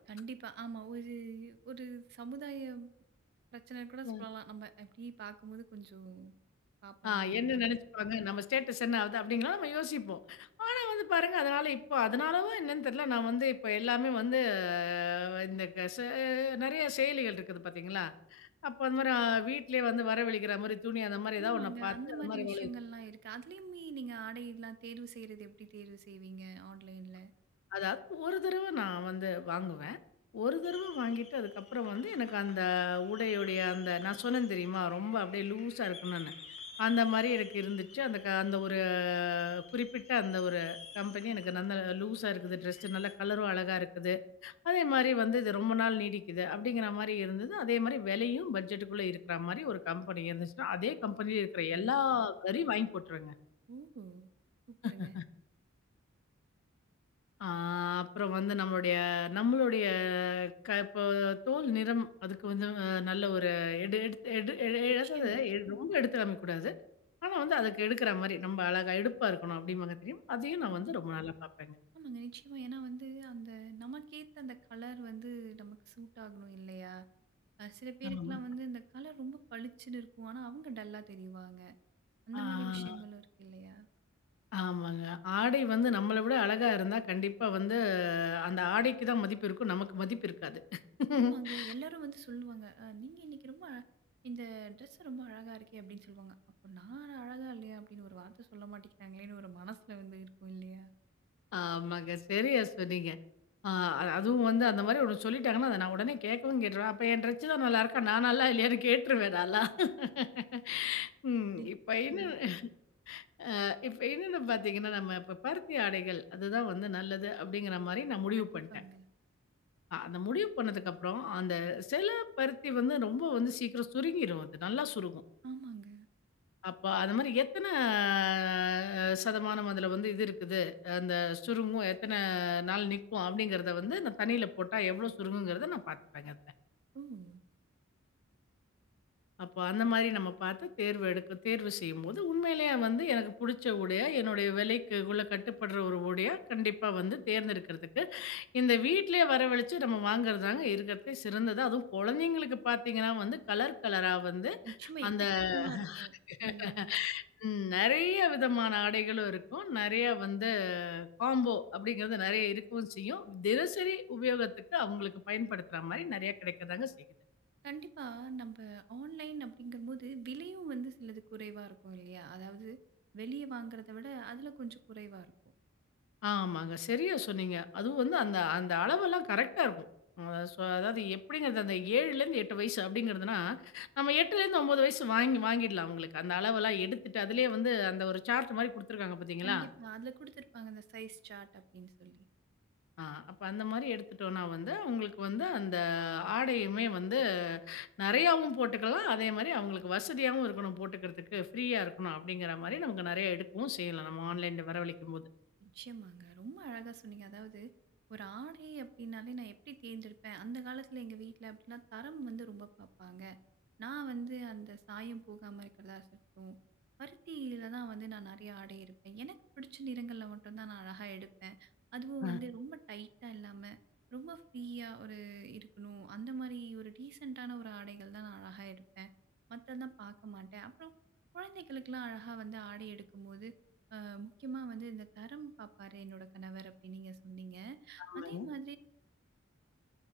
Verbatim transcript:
கண்டிப்பா. ஆமா. ஒரு ஒரு சமுதாய பிரச்சனை கூட ம். சொல்லலாம். நம்ம எப்படி பார்க்கும்போது கொஞ்சம் ஆ பார்ப்போம் என்ன அப்படின்ட்டு. நெனச்சுப்பாங்க? நம்ம ஸ்டேட்டஸ் என்ன ஆகுது? அப்படிங்கலாம் நம்ம யோசிப்போம். ஆனா வந்து பாருங்க, அதனால இப்போ அதனாலவோ என்னன்னு தெரியல, நான் வந்து இப்ப எல்லாமே வந்து அ இந்த க ச நெறைய செயலிகள் இருக்குது பார்த்தீங்களா? அப்போ அந்த மாரி அ வீட்லயே வந்து வரவழிக்கிற மாரி துணி அந்த மாரி ஏதாவது ஒண்ண ஆமாங்க. அந்த பார்த்து அது மாரி மாரி வள விஷயங்கள்லாம் இருக்கு. அதுலயுமே நீங்க ஆடைலாம் தேர்வு செய்றது எப்படி தேர்வு செய்வீங்க ஆன்லைன்ல? அதாவது ஒரு தடவ நான் வந்து வாங்குவேன். ஒரு தடவ வாங்கிட்டு அதுக்கப்புறம் வந்து எனக்கு அந்த உடையுடைய அந்த நான் சொன்னேன் தெரியுமா? ரொம்ப அப்படியே லூஸா இருக்கணும்னு. அந்த மாரி எனக்கு இருந்துச்சு. அந்த க அந்த ஒரு குறிப்பிட்ட அந்த ஒரு கம்பெனி எனக்கு நல்ல லூஸா இருக்குது ட்ரெஸ்ஸு நல்ல கலரும் அழகா இருக்குது. அதே மாரி வந்து இது ரொம்ப நாள் நீடிக்குது அப்படிங்கிற மாரி இருந்தது. அதே மாரி விலையும் பட்ஜெட்டுக்குள்ள இருக்கிற மாரி ஒரு கம்பெனி இருந்துச்சுன்னா, அதே கம்பெனியில இருக்கிற எல்லா தரையும் வாங்கி போட்டுருவேங்க. ஓஹோ! சூப்பருங்க. ஆ அப்புறம் வந்து நம்மளுடைய நம்மளுடைய க இப்போ தோல் நிறம் அதுக்கு வந்து அ நல்ல ஒரு எடு எடுத்து எடு எ எ அதாவது நிச்சயமா. எ- ரொம்ப எடுத்து காமிக்கக்கூடாது. ஆனா வந்து அதுக்கு எடுக்கிற மாரி நம்ம அழகா எடுப்பா இருக்கணும் அப்படிம்பாங்க தெரியும். அதையும் நான் வந்து ரொம்ப நல்லா பார்ப்பேங்க. ஆமாங்க. நிச்சயமா. ஏன்னா வந்து அந்த நமக்கேத்த அந்த கலர் வந்து நமக்கு சூட் ஆகணும் இல்லையா? அ சில ஆமா. பேருக்குலாம் வந்து இந்த கலர் ரொம்ப பளிச்சுன்னு இருக்கும். ஆனா அவங்க டல்லா தெரிவாங்க. அந்த மாரி ஆ விஷயங்களும் இருக்கு இல்லையா? ஆமாங்க. ஆடை வந்து நம்மள விட அழகா இருந்தா கண்டிப்பா வந்து அந்த ஆடைக்கு தான் மதிப்பு இருக்கும். நமக்கு மதிப்பு இருக்காது. ஆமாங்க. எல்லாரும் வந்து சொல்லுவாங்க. "அ நீங்க இன்னைக்கு ரொம்ப அழ- இந்த ட்ரெஸ் ரொம்ப அழகா இருக்கே!" அப்படின்னு சொல்லுவாங்க. அப்போ நான் அழகா இல்லையா? அப்படின்னு ஒரு வார்த்தை சொல்ல மாட்டேங்கிறாங்களேன்னு ஒரு மனசுல வந்து இருக்கும் இல்லையா? ஆமாங்க. சரியா சொன்னீங்க. ஆ அதுவும் வந்து அந்த மாரி ஒண்ணு சொல்லிட்டாங்கன்னா, அத நான் உடனே கேட்கவும் கேட்டுருவேன். அப்ப என் ட்ரெஸ் தான் நல்லாருக்கா? நான் நல்லா இல்லையான்னு கேட்டுருவேன் நான்லாம். ம். இப்ப என்ன நிச்சயமா. அ இப்ப என்னன்னு பார்த்தீங்கன்னா, நம்ம இப்ப பருத்தி ஆடைகள் அதுதான் வந்து நல்லது அப்படிங்கிற மாரி நான் முடிவு பண்ணிட்டேன். கண்டிப்பாங்க. அ அந்த முடிவு பண்ணதுக்கப்புறம், அந்த சில பருத்தி வந்து ரொம்ப வந்து சீக்கிரம் சுருங்கிரும் அது. நல்லா சுருங்கும். ஆமாங்க. அப்ப அது மாரி எத்தன சதமானம் அதுல வந்து இது இருக்குது. அந்த சுருங்கும், எத்தன நாள் நிக்கும் அப்படிங்கிறத வந்து நான் தண்ணீல போட்டா எவ்வளோ சுருங்குங்கிறத நான் பார்த்துப்பேங்க அதுல. ஓ! அப்போ அந்த மாரி நம்ம பார்த்து தேர்வு எடுக்க தேர்வு செய்யும்போது, உண்மையிலேயே வந்து எனக்கு புடிச்ச உடைய, என்னுடைய விலைக்கு உள்ள கட்டுப்படுற ஒரு உடைய கண்டிப்பா வந்து தேர்ந்தெடுக்கிறதுக்கு, இந்த வீட்லயே வரவழைச்சு நம்ம வாங்குறது தாங்க இருக்கிறதுலே சிறந்தது. அதுவும் குழந்தைங்களுக்கு பார்த்தீங்கன்னா வந்து கலர் கலரா வந்து நிச்சயமா அந்த எக்கச்சக்கமா இருக்கும். இல்லையா? ம் நெறைய விதமான ஆடைகளும் இருக்கும். நெறைய வந்து காம்போ அப்படிங்கிறது நெறைய இருக்கவும் செய்யும். தினசரி உபயோகத்துக்கு அவங்களுக்கு பயன்படுத்துற மாரி நெறைய கிடைக்கதாங்க செய்யுது. கண்டிப்பா நம்ப ஆன்லைன் அப்படிங்கும்போது விலையும் வந்து சிலது குறைவா இருக்கும் இல்லையா? அதாவது வெளிய வாங்குறத விட அதுல கொஞ்சம் குறைவா இருக்கும். ஆமாங்க. சரியா சொன்னீங்க. அதுவும் வந்து அந்த அந்த அளவெல்லாம் கரெக்ட்டா இருக்கும். அ சொ அதாவது எப்படிங்கிறது அந்த ஏழுலேருந்து எட்டு வயசு அப்படிங்கிறதுனா, நம்ம எட்டுலேருந்து ஒன்பது வயசு வாங்கி வாங்கிடலாம் அவங்களுக்கு. அந்த அளவெல்லாம் எடுத்துட்டு, அதிலேயே வந்து அந்த ஒரு சார்ட் மாரி குடுத்துருக்காங்க பார்த்தீங்களா? கண்டிப்பா. அதுல குடுத்துருப்பாங்க அந்த சைஸ் சார்ட் அப்படின்னு சொல்லி. ஆ அப்ப அந்த மாரி எடுத்துட்டோம்னா வந்து, அவங்களுக்கு வந்து அந்த ஆடையுமே வந்து நெறையாவும் போட்டுக்கலாம். அதே மாரி அவங்களுக்கு வசதியாவும் இருக்கணும் போட்டுக்கிறதுக்கு, ஃப்ரீயா இருக்கணும் அப்படிங்கிற மாரி நமக்கு நெறைய எடுக்கவும் செய்யலாம் நம்ம ஆன்லைன்ல வரவழைக்கும்போது. நிச்சயமாங்க. ரொம்ப அழகா சொன்னீங்க. அதாவது ஒரு ஆடை அப்படின்னாலே நான் எப்படி தேர்ந்தெடுப்பேன்? அந்த காலத்துல எங்க வீட்ல அப்படின்னா தரம் வந்து ரொம்ப பார்ப்பாங்க. நான் வந்து அந்த சாயம் போகாம இருக்கிறதா இருக்கட்டும், பருத்தியில தான் வந்து நான் நெறைய ஆடை எடுப்பேன். எனக்கு பிடிச்ச நிறங்கள்ல மட்டும் தான் நான் அழகா எடுப்பேன். அதுவும் வந்து ரொம்ப டைட்டா இல்லாம, ரொம்ப ஃப்ரீயா ஒரு இருக்கணும். அந்த மாரி ஒரு டீசென்ட்டான ஒரு ஆடைகள் தான் நான் அழகா எடுப்பேன். மத்ததெல்லாம் பார்க்க மாட்டேன். அப்புறம் குழந்தைகளுக்கெல்லாம் அழகா வந்து ஆடை எடுக்கும்போது அ முக்கியமா வந்து இந்த தரம் பாப்பாரு என்னோட கணவர் அப்படின்னு நீங்க சொன்னீங்க. அதே ஆமாங்க. மாதிரி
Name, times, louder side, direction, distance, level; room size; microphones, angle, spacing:
voice 1, 0.1-2.9 3.5-6.3 6.8-7.8 21.4-27.3 51.7-52.2 53.7-54.3 54.7-55.2 64.9-65.4 70.7-70.9 71.9-77.1 77.6-81.8 82.3-83.9 91.1-93.8 94.2-96.4 96.6-100.9 111.6-111.7 112.1-112.3 118.4-119.0 125.4-126.1 136.9-137.4 154.6-156.1 156.4-156.9 167.6-172.8 173.1-175.3 189.4-192.3 205.6-207.7 208.1-213.4 213.8-216.1 216.4-216.6 217.0-223.8 224.1-229.1 229.5-230.9 231.3-233.5 233.9-238.8, right 5 dB, 50° right, 0.3 m, -45 dB
voice 2, 7.0-22.7 27.7-30.0 30.3-36.3 36.8-53.3 54.8-55.2 57.4-66.8 67.2-71.3 71.6-71.8 78.0-78.4 82.3-83.0 84.5-91.7 101.5-103.2 103.6-112.6 113.1-118.7 119.9-125.2 126.6-136.4 139.4-154.6 155.0-166.9 176.2-179.8 180.2-189.7 193.0-205.3 222.2-222.4 238.1-238.5, left 8 dB, 75° left, 0.3 m, -33 dB
sound 1, 30.6-43.1, left 5 dB, 35° left, 0.7 m, -52 dB
7.1 x 4.5 x 3.8 m
head